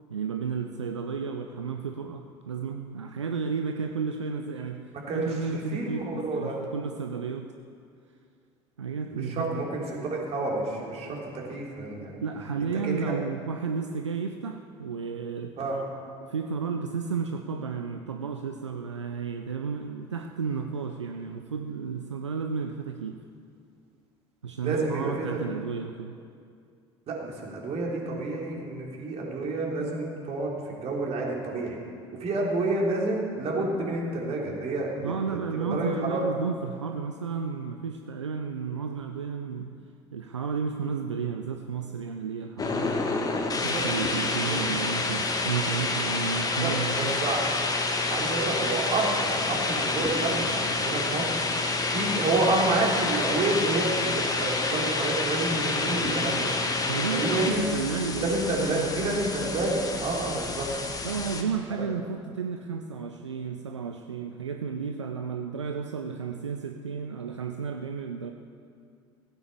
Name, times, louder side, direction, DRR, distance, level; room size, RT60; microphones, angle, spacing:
voice 1, 0.1-6.1 6.4-7.5 8.8-9.6 12.2-15.6 16.2-23.2 24.4-26.2 29.8-29.9 35.0-39.7 40.1-43.0 43.6-47.2 56.9-59.2 60.2-60.4 61.0-68.3, right 6 dB, 90° right, 5 dB, 0.6 m, -33 dB
voice 2, 5.1-6.6 9.1-12.2 12.8-13.1 15.6-15.8 24.6-25.4 27.1-31.8 32.2-36.2 43.5-43.8 44.5-44.6 46.6-47.5 48.1-51.3 51.9-56.6 57.1-57.7 58.2-60.7, right 2 dB, 45° right, -2 dB, 3.6 m, -29 dB
sound 1, 42.6-61.4, left 3 dB, 25° left, 1.9 m, -28 dB
15.5 x 9.2 x 7.0 m, 2.3 s
figure-of-eight pair, 65°, 15 cm